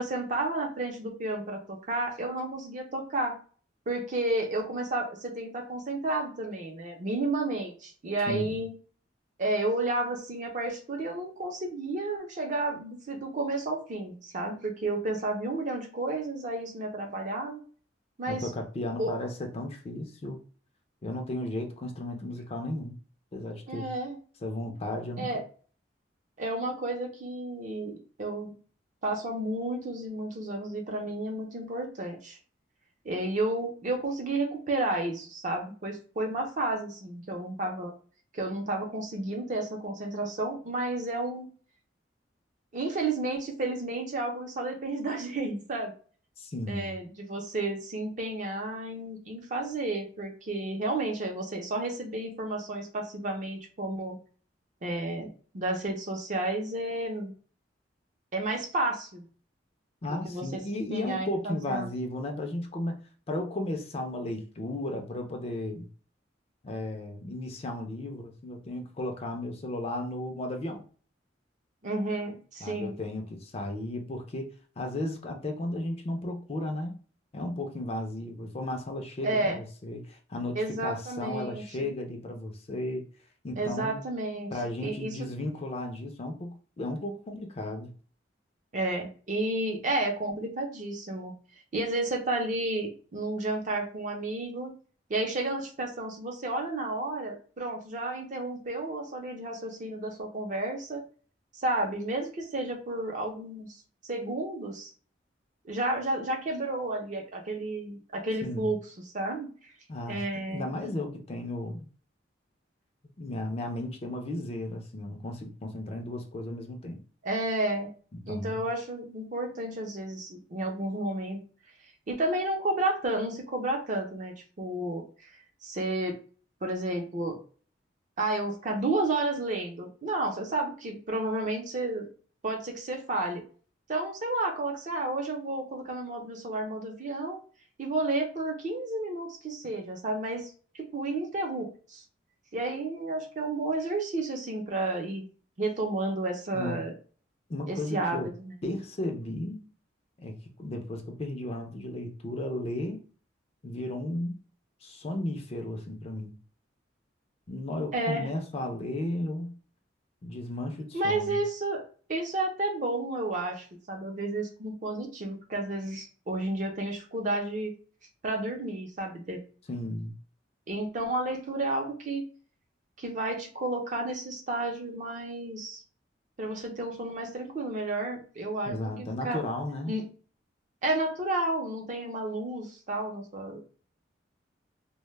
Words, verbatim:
sentava na frente do piano pra tocar, eu não conseguia tocar, porque eu começava você tem que estar concentrado também, né, minimamente. E Sim. aí, eh, eu olhava, assim, a partitura e eu não conseguia chegar do fi do começo ao fim, sabe, porque eu pensava em um milhão de coisas, aí isso me atrapalhava, Mas mas tocar piano o parece ser tão difícil. Eu não tenho jeito com instrumento musical nenhum. Apesar de ter É. essa vontade, eu nunca. É. É uma coisa que eu faço há muitos e muitos anos e pra mim é muito importante. Eh, e eu eu consegui recuperar isso, sabe, pois foi uma fase, assim, que eu não estava que eu não estava conseguindo ter essa concentração, mas é um infelizmente, felizmente, é algo que só depende da gente, sabe. Sim. Eh, de você se empenhar em em fazer, porque realmente, aí você só receber informações passivamente como, eh, das redes sociais é é mais fácil do Ah, que sim. você se E, e é um empenhar em pouco fazer. invasivo, né? Para gente come... para eu começar uma leitura, para eu poder é, iniciar um livro, assim, eu tenho que colocar meu celular no modo avião, Uhum, sabe? Eu sim. tenho que sair, porque às vezes até quando a gente não procura, né? É um pouco invasivo. A informação ela chega para É, você, a notificação ela exatamente, chega ali para você. Então, para a exatamente. gente E isso desvincular disso é um pouco, é um pouco complicado. é, e é, é complicadíssimo. E às vezes você tá ali num jantar com um amigo, e aí chega a notificação, se você olha na hora, pronto, já interrompeu a sua linha de raciocínio da sua conversa, sabe? Mesmo que seja por alguns segundos, já já já quebrou ali a aquele aquele Sim. fluxo, sabe? Ah, ainda Eh mais eu que tenho. Minha, minha mente tem uma viseira, assim, eu não consigo concentrar em duas coisas ao mesmo tempo. É, então Então, eu acho importante, às vezes, em alguns momentos. E também não cobrar tanto, não se cobrar tanto, né? Tipo, você, por exemplo, ah, eu vou ficar duas horas lendo. Não, você sabe que provavelmente você, pode ser que você falhe. Então, sei lá, coloca assim, ah, hoje eu vou colocar meu, modo, meu celular no modo avião e vou ler por quinze minutos que seja, sabe? Mas, tipo, ininterruptos. E aí, acho que é um bom exercício, assim, para ir retomando é, essa, uma esse coisa que hábito, eu né? percebi é que depois que eu perdi o hábito de leitura, ler virou um sonífero, assim, para mim. Na hora eu É, começo a ler, eu desmancho de mas sono. isso, isso é até bom, eu acho, sabe? Eu vejo isso como positivo, porque às vezes, hoje em dia, eu tenho dificuldade para dormir, sabe? Ter- Sim, Então, a leitura é algo que, que vai te colocar nesse estágio mais. Para você ter um sono mais tranquilo, melhor, eu acho, do que exato. É ficar. natural, né? Hum, É natural, não tem uma luz tal na sua.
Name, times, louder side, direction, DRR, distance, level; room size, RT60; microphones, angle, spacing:
voice 1, 0.0-3.3 3.9-8.7 9.4-17.6 18.2-18.5 19.0-19.1 23.7-24.2 25.2-25.4 26.4-28.5 29.0-32.4 33.0-37.9 38.3-41.5 42.7-45.9 46.7-54.2 54.8-55.3 55.5-57.3 58.3-59.3 60.1-60.6 60.9-61.9 71.8-73.0 79.2-79.6 80.5-81.6 83.6-84.5 84.8-85.3 88.7-91.3 91.7-94.7 95.1-101.0 101.5-103.7 104.0-104.9 105.6-108.8 109.1-109.7 110.1-110.7 117.2-117.9 118.3-121.4 122.1-125.0 125.6-126.2 126.6-127.4 128.2-132.1 132.4-133.4 133.9-137.4 137.8-142.0 142.5-145.2 145.6-146.9 147.7-148.5 157.9-158.3 160.9-167.7 168.2-169.4 170.7-172.2 173.0-175.8 176.4-179.4 179.9-180.0 180.8-183.6, right 2 dB, 40° right, 2 dB, 0.5 m, -31 dB
voice 2, 8.3-8.6 18.3-20.4 21.0-23.0 23.3-23.9 24.4-25.3 46.4-46.9 60.0-63.0 63.3-65.9 66.6-70.8 72.6-74.4 74.8-77.0 77.3-83.1 83.4-84.0 84.5-87.9 108.4-108.6 109.9-110.2 110.5-111.9 113.2-117.0 118.1-118.6 146.5-146.8 147.5-148.3 148.6-149.6 150.2-153.0 153.6-154.3 154.8-156.3 157.5-159.6 160.2-161.4 169.7-170.2 178.6-179.9, left 1 dB, 35° left, 3 dB, 0.4 m, -34 dB
2.1 x 2.0 x 3.1 m, 0.39 s
head